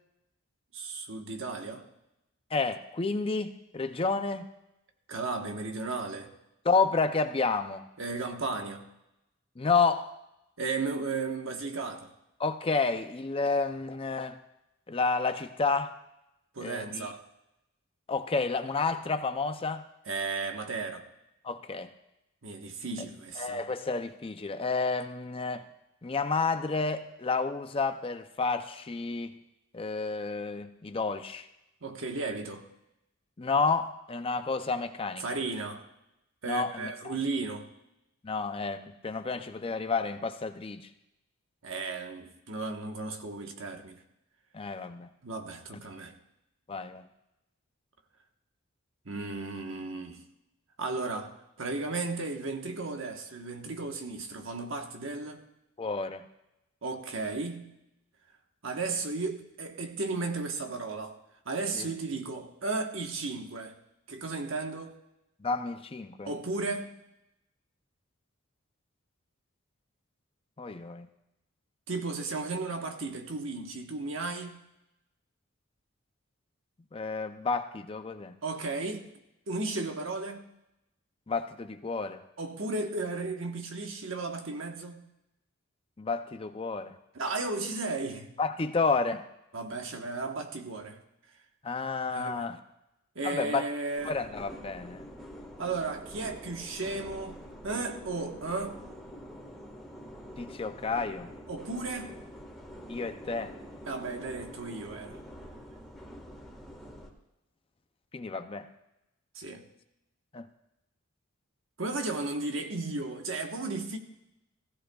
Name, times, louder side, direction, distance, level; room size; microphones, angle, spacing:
voice 1, 0.7-1.9 5.1-6.3 8.0-8.9 10.6-12.1 16.5-17.2 20.1-21.0 22.4-23.7 31.8-32.7 35.2-35.8 36.4-37.7 41.6-44.0 45.2-46.2 49.0-50.2 50.8-55.4 56.8-57.7 58.6-61.1 61.4-63.8 64.1-65.0 66.2-66.9 71.9-74.6 78.4-79.1 79.5-80.4 82.4-85.1 87.1-88.4 89.5-91.0 92.1-92.5 93.1-94.2 95.6-98.8 101.5-102.2 103.9-105.2 109.3-109.6 111.8-114.0, right 3 dB, 65° right, 1.2 m, -34 dB
voice 2, 2.5-4.5 6.6-7.9 9.6-10.1 12.4-14.4 14.9-15.9 16.6-17.1 18.1-19.8 21.4-21.9 23.4-25.6 26.0-29.4 29.7-31.4 33.4-35.2 36.5-37.1 38.2-40.9 44.5-45.1 46.7-47.0 55.8-56.3 61.7-61.8 65.4-66.3 70.6-71.1 76.9-78.4 81.3-82.2 86.0-87.0 88.4-89.3 91.6-92.6 93.2-93.7 94.0-95.0 100.4-101.3 102.9-103.5 108.1-108.7 110.3-110.5, left 4 dB, 25° left, 0.5 m, -30 dB
sound 1, 94.0-107.1, equal, ahead, 1.5 m, -46 dB
16.5 x 15.0 x 2.3 m
head